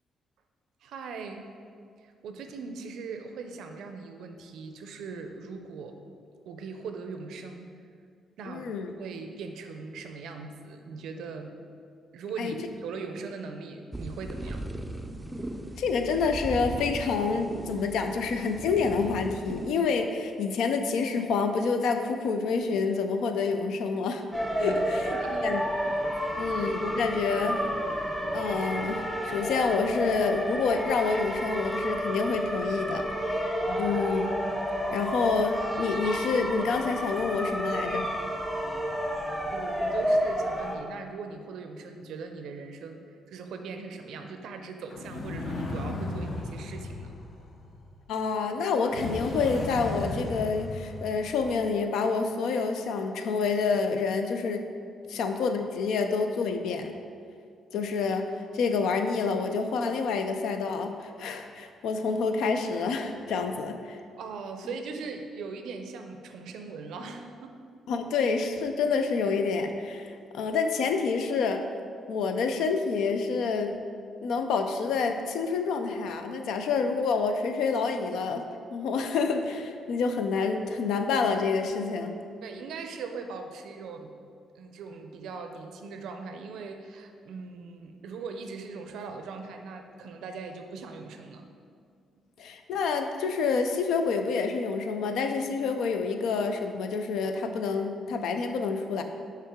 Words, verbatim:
嗨，我最近其实会想这样的一个问题，就是如果我可以获得永生，那我嗯。会变成什么样子？你觉得，如果哎，这你有了永生的能力，你会怎么样？这个真的是非常怎么讲，就是很经典的话题。因为以前的秦始皇不就在苦苦追寻怎么获得永生吗？我感，嗯，我感觉，呃，首先我是如果让我永生，我是肯定会同意的。嗯，然后你你是你刚才想问我什么来着？我我就是想问你，那如果你获得永生，你觉得你的人生就是会变成什么样？就大致走向，或者说你主要会做哪些事情呢？啊，那我肯定会在我这个呃寿命里，把我所有想成为的人，就是想做的职业都做一遍。就是这个玩腻了，我就换另外一个赛道，我从头开始了，这样子。哦，所以就是有一点像重生文了。哦，对，是真的是有一点，呃，但前提是我的身体是能保持在青春状态啊。那假设如果我垂垂老矣了，我那就很难很难办了这个事情。对，应该是会保持一种嗯这种比较年轻的状态，因为嗯如果一直是一种衰老的状态，那可能大家也就不想永生了。那就是吸血鬼不也是永生吗？但是吸血鬼有一个什么，就是他不能，他白天不能出来。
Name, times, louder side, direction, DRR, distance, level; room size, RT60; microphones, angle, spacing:
voice 1, 0.8-1.5 2.0-6.0 6.4-7.7 8.4-11.6 12.1-14.6 24.6-25.5 33.7-33.9 39.5-47.1 64.2-67.5 82.4-84.1 84.5-91.5, right 4 dB, 80° right, 6 dB, 0.5 m, -40 dB
voice 2, 8.4-8.9 12.4-12.5 15.8-24.2 24.6-25.0 25.4-25.6 26.4-27.6 28.3-33.0 33.8-34.3 34.9-38.0 48.1-54.6 55.1-56.9 57.7-64.0 67.9-71.6 72.1-73.8 74.2-78.4 78.7-82.2 92.4-99.0, left 4 dB, 80° left, 6 dB, 0.4 m, -28 dB
sound 1, 13.9-19.7, right 1 dB, 15° right, 0.4 m, -38 dB
sound 2, 24.3-40.8, equal, 15° left, 0.8 m, -30 dB
sound 3, 44.9-48.0 48.9-51.6, left 2 dB, 60° left, 0.8 m, -35 dB
5.7 x 4.6 x 3.6 m, 2.2 s
cardioid pair, 90°, 0 cm